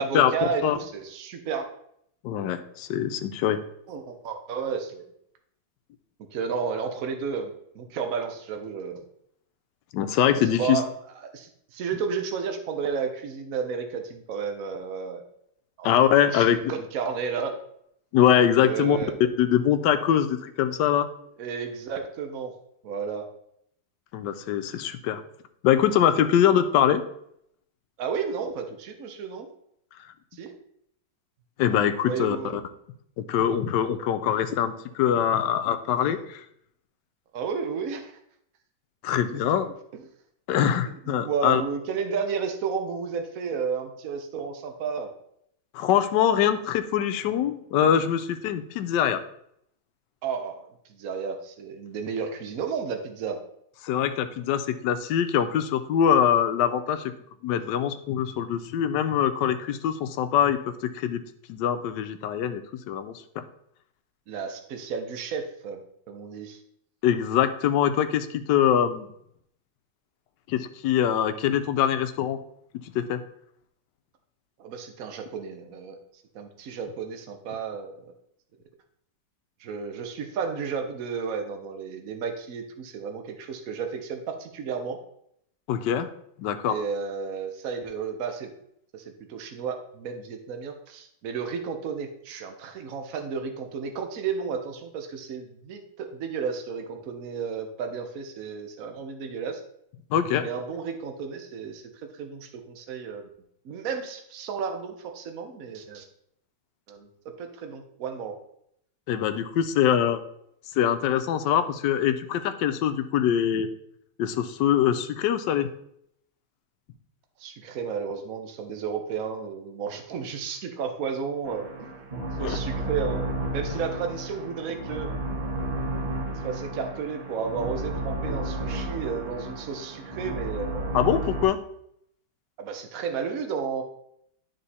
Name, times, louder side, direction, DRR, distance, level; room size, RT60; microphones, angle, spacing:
voice 1, 0.0-1.7 3.9-5.0 6.3-9.0 10.3-10.9 11.3-15.2 15.8-17.5 18.6-19.2 21.4-22.5 22.8-23.3 28.0-29.5 30.3-30.5 32.1-32.5 35.9-36.1 37.3-38.1 39.9-40.0 41.1-45.1 50.2-53.4 64.3-66.6 74.6-76.0 76.3-78.1 79.6-85.0 86.6-88.5 88.9-99.6 100.4-101.8 102.1-103.3 103.6-106.0 106.9-107.1 107.4-108.4 117.4-121.9 122.4-123.2 123.5-125.1 126.3-130.9 132.6-133.8, right 6 dB, 55° right, 5 dB, 1.1 m, -32 dB
voice 2, 2.2-3.6 9.9-10.8 15.8-16.7 18.1-19.0 19.4-21.1 24.1-25.2 25.6-27.0 31.6-32.4 33.2-36.4 39.0-39.7 40.5-41.6 45.7-49.2 53.8-57.0 57.4-60.6 60.9-61.2 61.5-62.6 62.9-63.4 67.0-69.1 70.5-72.4 72.9-73.2 85.7-86.1 86.4-86.8 100.1-100.5 109.1-110.2 110.8-113.7 114.2-115.7 122.4-122.6 130.9-131.6, left 9 dB, 75° left, 9 dB, 1.2 m, -23 dB
sound 1, 121.4-131.4, right 1 dB, 25° right, 1.3 m, -32 dB
10.5 x 3.7 x 4.1 m, 0.72 s
omnidirectional pair, 2.1 m